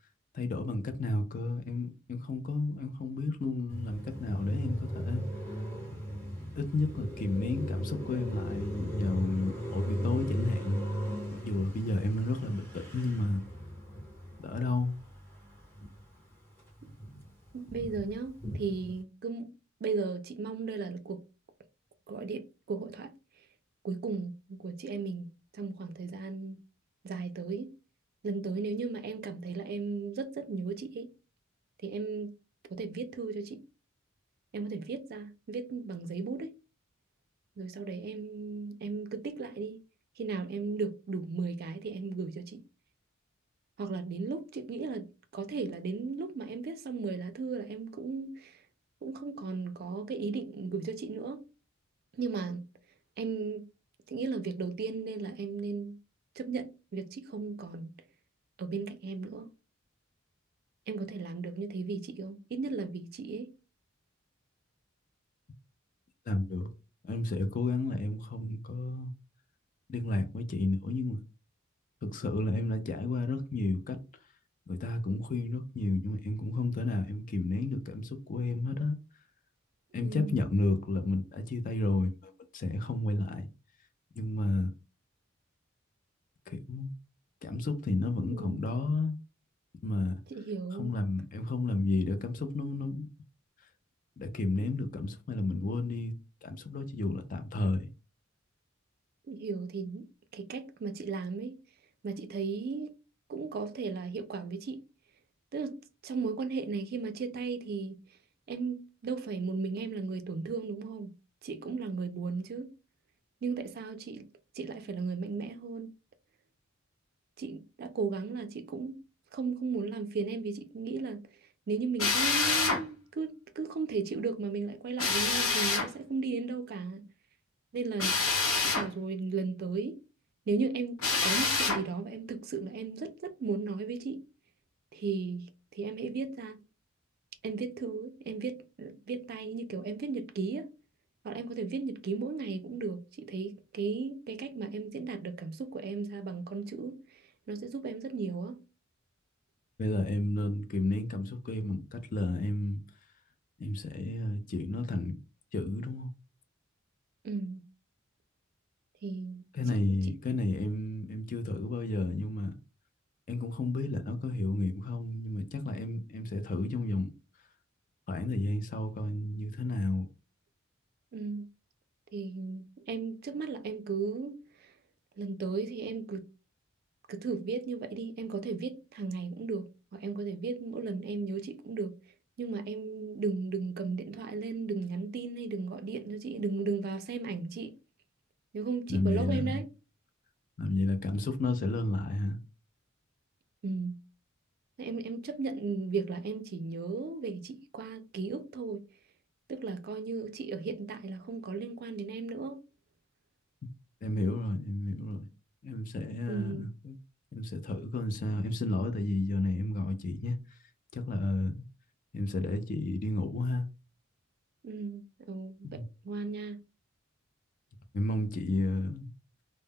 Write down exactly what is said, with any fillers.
Thay đổi bằng cách nào cơ? Em em không có em không biết luôn làm cách nào để em có thể ít nhất là kìm nén cảm xúc của em lại vào mỗi buổi tối chẳng hạn. Mặc dù bây giờ em đang rất là bình tĩnh nhưng mà đỡ đâu. Bây giờ nhá, thì cứ bây giờ chị mong đây là cuộc gọi điện cuộc hội thoại cuối cùng của chị em mình trong một khoảng thời gian dài tới. Lần tới nếu như mà em cảm thấy là em rất rất nhớ chị ấy, thì em có thể viết thư cho chị. Em có thể viết ra, viết bằng giấy bút ấy. Rồi sau đấy em em cứ tích lại đi. Khi nào em được đủ mười cái thì em gửi cho chị. Hoặc là đến lúc chị nghĩ là có thể là đến lúc mà em viết xong mười lá thư là em cũng cũng không còn có cái ý định gửi cho chị nữa. Nhưng mà em chị nghĩ là việc đầu tiên nên là em nên chấp nhận việc chị không còn ở bên cạnh em nữa. Em có thể làm được như thế vì chị không? Ít nhất là vì chị ấy. Làm được. Em sẽ cố gắng là em không có liên lạc với chị nữa, nhưng mà thực sự là em đã trải qua rất nhiều cách, người ta cũng khuyên rất nhiều nhưng mà em cũng không thể nào em kìm nén được cảm xúc của em hết á. Em chấp Ừ. nhận được là mình đã chia tay rồi và mình sẽ không quay lại, nhưng mà kiểu cảm xúc thì nó vẫn Ừ. còn đó, mà Chị không hiểu. làm em không làm gì để cảm xúc nó nó để kìm nén được cảm xúc, hay là mình quên đi cảm xúc đó cho dù là tạm thời. Chị hiểu thì cái cách mà chị làm ấy mà chị thấy cũng có thể là hiệu quả với chị. Tức là trong mối quan hệ này khi mà chia tay thì em đâu phải một mình em là người tổn thương đúng không? Chị cũng là người buồn chứ. Nhưng tại sao chị chị lại phải là người mạnh mẽ hơn? Chị đã cố gắng là chị cũng không không muốn làm phiền em, vì chị nghĩ là nếu như mình cứ cứ cứ không thể chịu được mà mình lại quay lại với nhau thì nó sẽ không đi đến đâu cả. Nên là bảo rồi lần tới nếu như em có một chuyện gì đó và em thực sự là em rất rất muốn nói với chị thì thì em hãy viết ra. Em viết thư ấy, em viết viết tay như kiểu em viết nhật ký á, hoặc là em có thể viết nhật ký mỗi ngày cũng được. Chị thấy cái cái cách mà em diễn đạt được cảm xúc của em ra bằng con chữ nó sẽ giúp em rất nhiều á. Bây giờ em nên kìm nén cảm xúc của em bằng cách là em em sẽ ờ, chuyển nó thành chữ, đúng không? Ừ. Thì cái chị này chị cái này em em chưa thử bao giờ, nhưng mà em cũng không biết là nó có hiệu nghiệm không, nhưng mà chắc là em em sẽ thử trong vòng khoảng thời gian sau coi như thế nào. ừ. Thì em trước mắt là em cứ lần tới thì em cứ cứ thử viết như vậy đi. Em có thể viết hàng ngày cũng được, hoặc em có thể viết mỗi lần em nhớ chị cũng được. Nhưng mà em đừng đừng cầm điện thoại lên, đừng nhắn tin hay đừng gọi điện cho chị, đừng đừng vào xem ảnh chị, nếu không chị làm vậy block em là đấy. làm vậy là cảm xúc nó sẽ lên lại hả? Ừ. em em chấp nhận việc là em chỉ nhớ về chị qua ký ức thôi, tức là coi như chị ở hiện tại là không có liên quan đến em nữa. Em hiểu rồi, em hiểu rồi. Em sẽ ờ, Ừ. em sẽ thử coi sao. Em xin lỗi tại vì giờ này em gọi chị nhé. Chắc là em sẽ để chị đi ngủ ha. Ừ. Ừ. Vậy ngoan nha. Em mong chị ờ,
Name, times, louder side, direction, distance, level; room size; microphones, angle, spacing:
voice 1, 0.3-5.2 6.6-10.8 11.3-13.4 14.4-15.0 66.3-66.7 67.0-69.1 69.9-71.2 72.0-74.0 74.7-79.0 79.9-83.5 84.2-84.7 86.5-86.9 87.4-89.2 89.8-90.2 90.8-93.1 94.2-97.9 149.8-152.8 153.6-155.2 155.5-156.1 159.5-162.6 163.3-167.1 168.1-170.1 188.9-189.6 190.6-192.4 203.6-203.7 204.0-205.3 205.6-207.0 207.3-210.6 210.9-211.6 212.1-213.7 215.6-215.8 217.9-219.1, left 2 dB, 40° left, 0.4 m, -32 dB
Car passing by, 3.7-16.2 16.5-19.0, equal, 10° left, 0.9 m, -37 dB
voice 2, 17.5-19.5 19.8-21.2 22.1-23.1 23.8-26.6 27.0-27.7 28.2-31.1 31.8-32.3 32.7-33.6 34.5-36.5 37.6-39.8 40.2-42.6 43.8-48.6 49.0-51.4 52.1-52.6 53.2-53.7 54.1-56.0 56.4-57.9 58.6-59.5 60.9-63.5 80.0-80.4 88.3-88.6 90.3-91.0 99.3-101.6 102.0-102.9 103.3-104.8 105.5-105.8 106.0-108.0 108.5-111.1 111.4-112.7 113.4-114.3 114.6-115.9 117.4-119.0 119.3-121.2 121.7-127.1 127.7-128.2 128.6-130.0 130.5-134.2 134.9-135.5 135.7-136.6 137.4-140.7 141.2-147.2 147.5-148.6 157.2-157.6 159.0-159.8 171.1-171.5 172.1-174.7 175.2-176.3 177.1-182.0 182.4-187.7 188.5-189.7 193.6-194.0 194.8-198.8 199.5-202.6 206.3-206.7 214.6-216.6, right 4 dB, 50° right, 0.3 m, -36 dB
Drill, 122.0-122.8 125.0-125.9 128.0-128.9 131.0-131.8, left 4 dB, 85° left, 0.8 m, -27 dB
2.2 x 2.0 x 3.4 m
head